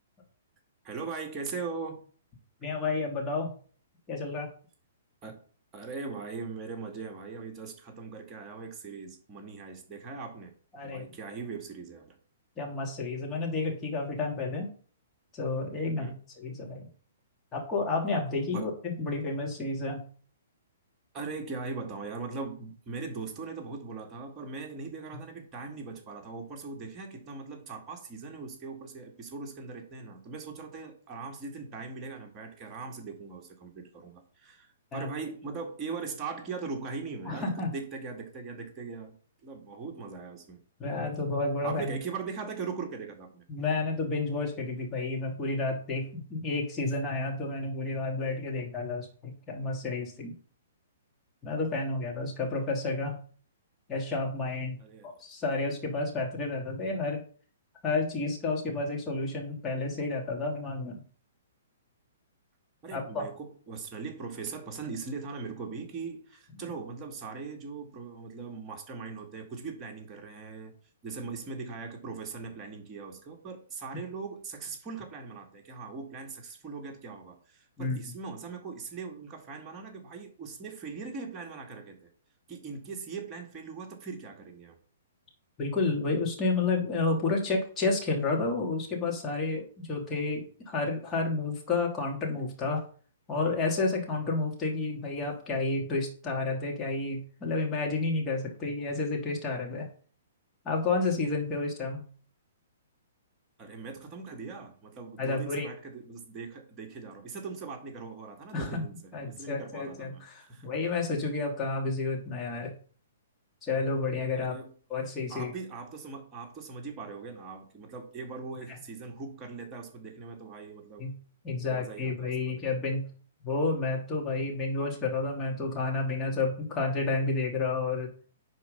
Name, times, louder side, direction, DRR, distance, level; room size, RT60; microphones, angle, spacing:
voice 1, 0.8-2.0 5.2-5.4 5.7-10.5 10.8-12.2 15.9-16.2 18.5-18.7 21.1-39.1 39.4-40.6 41.6-43.4 54.8-55.1 62.8-70.7 71.0-82.1 82.5-84.8 103.6-110.7 114.4-114.7 115.3-121.1 121.6-122.8, right 4 dB, 25° right, 2 dB, 2.1 m, -40 dB
voice 2, 2.6-3.5 4.1-4.5 10.7-11.1 12.6-14.7 15.3-16.0 16.4-16.9 17.5-18.7 19.0-20.0 34.9-35.1 37.2-37.7 40.8-41.9 43.5-50.3 51.4-53.2 53.9-54.8 55.0-57.2 57.8-61.0 62.9-63.2 77.8-78.0 85.6-92.8 93.3-99.9 100.6-102.0 105.2-105.7 108.5-108.8 109.1-112.7 113.6-114.5 114.9-115.5 121.0-121.1 121.4-123.0 123.4-128.1, left 3 dB, 20° left, -1 dB, 3.0 m, -30 dB
9.9 x 4.4 x 5.6 m, 0.44 s
figure-of-eight pair, 120°, 0 cm